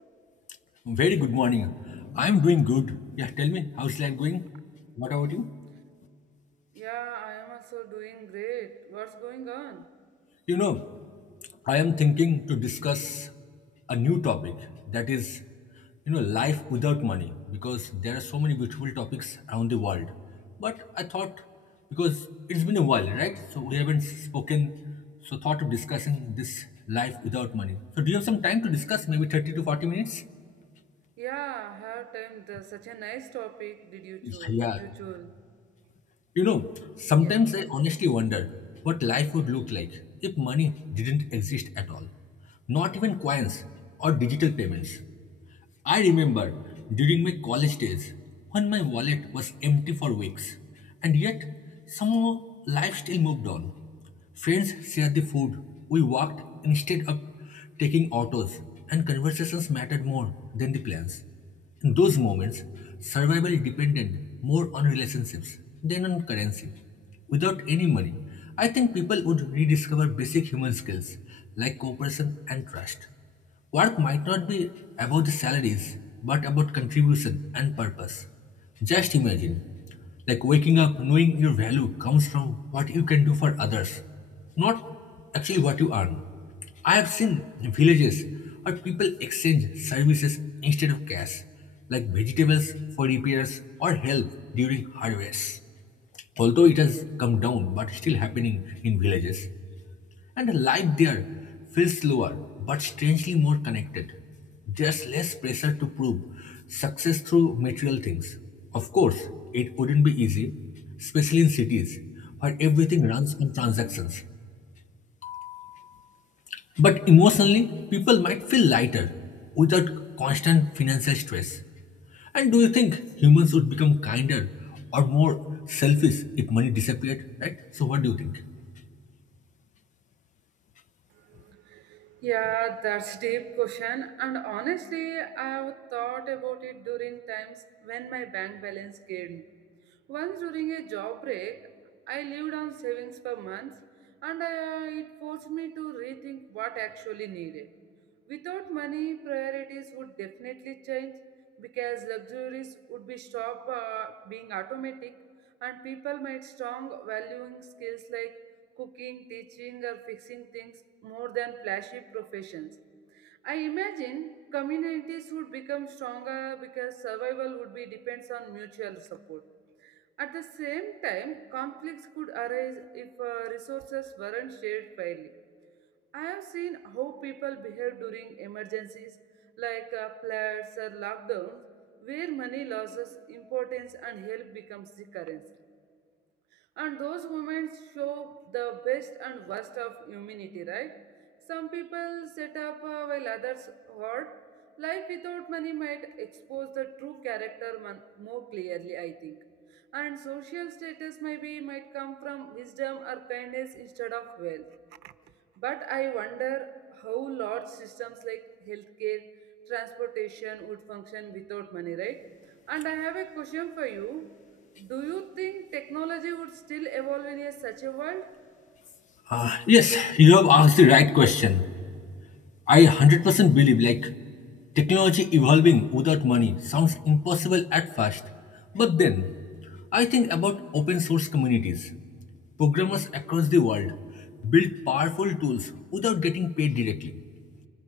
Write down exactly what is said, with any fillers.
Very good morning. I'm doing good. Yeah, tell me, how's life going? What about you? Yeah, I am also doing great. What's going on? You know, I am thinking to discuss a new topic that is, you know, life without money because there are so many beautiful topics around the world. But I thought, because it's been a while, right? So we haven't spoken, so thought of discussing this life without money. So do you have some time to discuss, maybe thirty to forty minutes? Yeah, I have time. The, such a nice topic did you choose? Yeah, You choose. You know, Yeah. sometimes I honestly wonder what life would look like if money didn't exist at all. Not even coins or digital payments. I remember during my college days when my wallet was empty for weeks, and yet somehow life still moved on. Friends shared the food, we walked instead of taking autos, and conversations mattered more than the plans. In those moments, survival depended more on relationships than on currency. Without any money, I think people would rediscover basic human skills like cooperation and trust. Work might not be about the salaries, but about contribution and purpose. Just imagine, like waking up knowing your value comes from what you can do for others, not actually what you earn. I have seen villages where people exchange services instead of cash, like vegetables for repairs or help during harvests. Although it has come down, but still happening in villages. And life there feels slower but strangely more connected. There's less pressure to prove success through material things. Of course, it wouldn't be easy, especially in cities where everything runs on transactions. But emotionally, people might feel lighter without constant financial stress. And do you think humans would become kinder or more selfish if money disappeared? Right? So, what do you think? Yeah, that's deep question. And honestly, I've thought about it during times when my bank balance scared me. Once during a job break, I lived on savings for months, and I, it forced me to rethink what actually needed. Without money, priorities would definitely change because luxuries would be stop uh, being automatic, and people might strong valuing skills like cooking, teaching, or fixing things more than flashy professions. I imagine communities would become stronger because survival would be depends on mutual support. At the same time, conflicts could arise if uh, resources weren't shared fairly. I have seen how people behave during emergencies like uh, floods or lockdowns, where money loses importance and help becomes the currency. And those moments show the best and worst of humanity, right? Some people set up uh, while others hoard. Life without money might expose the true character mon- more clearly, I think. And social status maybe might come from wisdom or kindness instead of wealth. But I wonder how large systems like healthcare, transportation would function without money, right? And I have a question for you. Do you think technology would still evolve in a such a world? Uh, yes, you have asked the right question. I one hundred percent believe like technology evolving without money sounds impossible at first. But then I think about open source communities. Programmers across the world build powerful tools without getting paid directly.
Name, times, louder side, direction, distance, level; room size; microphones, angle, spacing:
voice 1, 0.9-4.5 5.0-5.5 10.5-10.9 11.7-13.3 13.9-14.6 14.9-15.4 16.1-20.1 20.6-21.3 21.9-22.2 22.5-24.7 25.2-30.2 34.2-34.8 36.4-36.7 37.0-38.5 38.8-42.1 42.7-43.6 44.0-45.0 45.8-46.6 46.9-48.1 48.5-50.5 51.0-51.5 51.9-53.7 54.4-55.6 55.9-56.4 56.6-58.6 58.9-61.2 61.8-62.6 63.0-65.6 65.8-66.7 67.3-68.2 68.6-73.0 73.7-74.7 75.0-76.0 76.2-78.2 78.8-79.6 80.3-84.0 84.6-84.8 85.3-86.2 86.8-88.2 88.7-91.4 91.9-95.6 96.4-99.5 100.4-101.3 101.7-104.1 104.7-108.4 108.7-109.3 109.5-110.5 111.0-114.2 115.2-116.0 116.5-119.1 119.5-121.6 122.2-124.5 124.9-125.4 125.7-128.4 219.3-221.7 222.7-224.1 224.8-228.2 228.7-229.3 229.9-231.9 232.6-234.0 234.4-237.1, left 6 dB, 45° left, 0.8 m, -24 dB
voice 2, 6.7-9.9 31.2-35.3 37.2-37.4 131.2-139.4 140.1-141.7 142.1-143.8 144.2-147.7 148.3-151.2 151.6-155.1 155.6-158.4 158.8-162.8 163.2-169.5 169.8-175.3 176.1-179.2 179.6-181.6 182.0-185.5 186.8-191.0 191.5-194.4 194.8-199.4 199.9-204.7 205.0-205.1 205.6-209.3 209.7-212.3 212.7-214.3 214.8-218.3, right 14 dB, 85° right, 0.9 m, -35 dB
30.0 x 29.0 x 5.4 m
cardioid pair, 110°, 17 cm